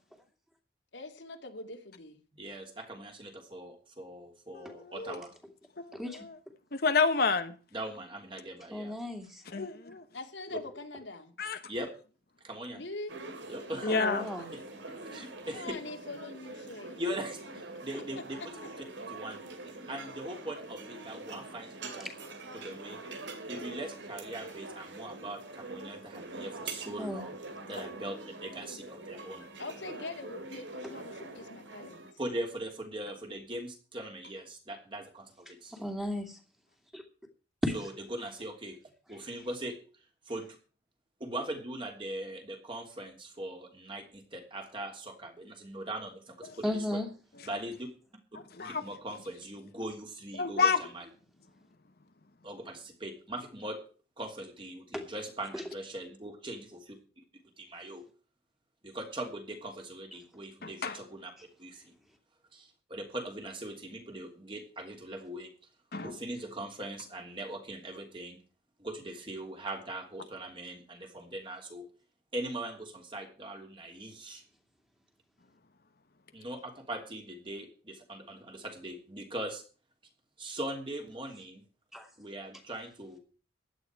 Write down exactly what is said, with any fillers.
Eh, Senator go there for day. Yes, I come senator for for for Ottawa. Which which one? That woman. That woman. I mean that girl. Oh, yeah. Nice. Mm-hmm. I senator for Canada. Yep. Come on, yeah. Really? Yep. Yeah. You know, they they they put it into one, and the whole point of it that one finds each for the way it will less career based and more about Cameroonians that have been here for so long oh. that have built a legacy of their own. I would say get it for the for the for the for the games tournament. Yes, that that's the concept of it. Oh, nice. So they're gonna say, okay, we'll finish. We'll say for we want to do at the the conference for night instead after soccer. But nothing no down on next time because put this one. But they do more conference. You go, you free, go watch a match or go participate. Mafic more conference with the with the dress pants, dress shirt, go change for few with the mayo. Because chop with the conference already. We they chop on up with you. But the point of it, I say with the people they get agree to level way. We'll finish the conference and networking and everything. Go to the field, have that whole tournament, and then from there now, so any moment goes on site, they are naive. No after party the day this on, on, on the Saturday because Sunday morning we are trying to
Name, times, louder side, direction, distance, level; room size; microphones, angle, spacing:
voice 1, 0.9-2.2 10.1-11.3 12.7-13.1 15.5-17.0 18.1-18.5 29.6-32.0, left 2 dB, 80° left, 2.5 m, -43 dB
voice 2, 2.3-5.3 7.7-9.0 10.5-10.6 11.7-11.9 12.4-12.8 13.5-14.0 14.5-14.6 15.1-15.7 17.0-18.4 19.1-19.4 19.9-22.1 22.5-23.0 23.5-27.4 27.7-29.4 32.2-35.7 37.7-38.8 39.1-39.7 40.3-40.5 41.2-47.0 47.4-47.9 48.6-51.0 52.4-53.8 54.2-57.0 57.6-58.0 58.8-61.3 61.6-61.9 62.5-65.5 66.0-68.4 68.8-71.9 72.3-74.4 76.3-79.6 80.4-81.6 82.2-83.2, right 1 dB, 30° right, 3.0 m, -40 dB
voice 3, 4.5-5.2 5.8-6.3 6.7-7.5 9.5-10.0 11.4-11.6 13.8-14.3 48.6-48.8 50.4-50.8 60.6-61.0 65.9-66.1, left 5 dB, 55° left, 1.1 m, -29 dB
voice 4, 5.9-6.2 8.7-9.4 13.9-14.5 27.0-27.2 35.7-36.4 36.9-37.0 37.6-37.8 46.6-47.1 54.9-55.0 81.9-82.1, left 1 dB, ahead, 2.5 m, -34 dB
sound 1, 13.1-32.1, right 2 dB, 75° right, 2.6 m, -44 dB
16.0 x 11.0 x 4.7 m
head